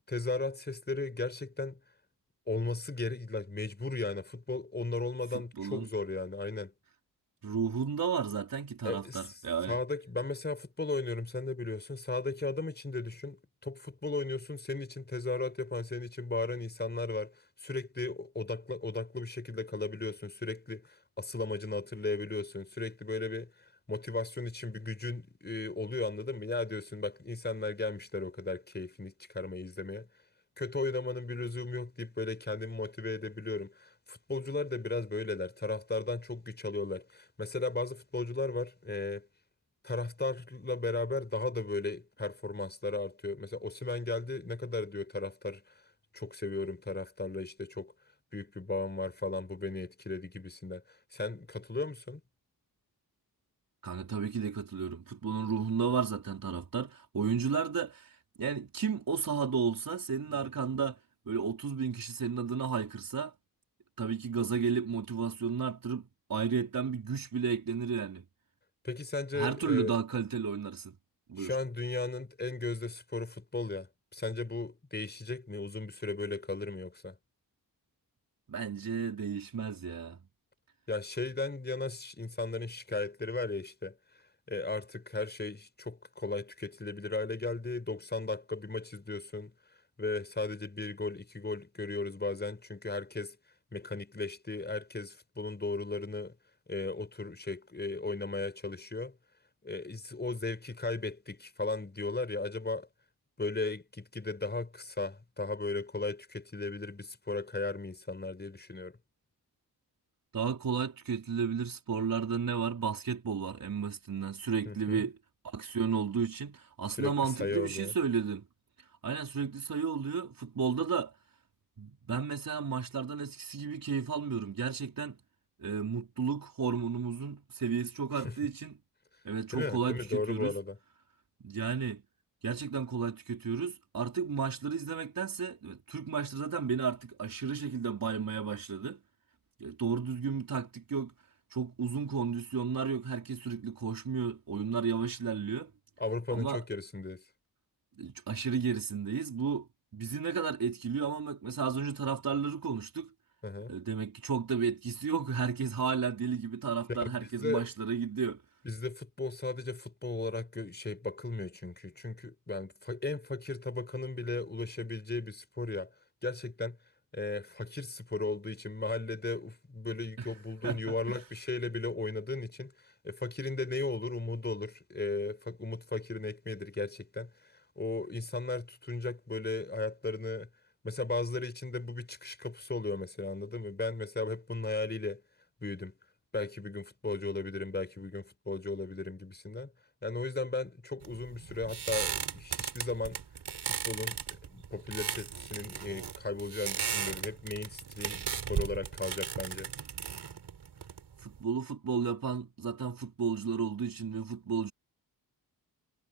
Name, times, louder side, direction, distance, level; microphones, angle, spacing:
voice 1, 0.1-1.8 2.5-6.7 8.8-9.2 9.7-23.5 23.9-30.1 30.6-39.3 39.8-45.8 46.1-47.9 48.3-52.2 68.8-70.0 71.4-77.2 80.9-84.0 84.5-89.5 90.0-93.4 93.7-96.4 96.7-99.1 99.6-102.9 103.4-109.0 114.7-115.1 116.9-117.9 128.2-128.4 129.5-130.8 146.0-147.2 153.4-153.7 156.9-157.1 157.4-157.7 158.6-165.9 166.2-166.8 167.1-180.5 180.8-185.2 185.6-185.9 186.3-189.7 190.0-193.2 193.6-199.7, left 3 dB, 25° left, 7.3 m, -36 dB
voice 2, 5.3-5.9 7.4-9.8 53.8-61.0 61.3-63.3 64.0-66.0 66.3-68.2 69.3-71.0 71.3-71.5 78.5-80.2 110.3-115.2 115.4-118.4 119.0-121.1 121.8-125.2 125.6-128.8 129.2-130.6 131.4-132.0 132.4-139.0 139.6-141.1 141.5-145.7 146.3-146.6 148.0-149.7 149.9-153.1 153.7-158.4 170.2-170.3 170.6-171.2 201.2-204.7, right 6 dB, 60° right, 4.6 m, -33 dB
sound 1, 191.0-201.4, right 8 dB, 80° right, 4.9 m, -36 dB
wide cardioid pair, 120°, 39 cm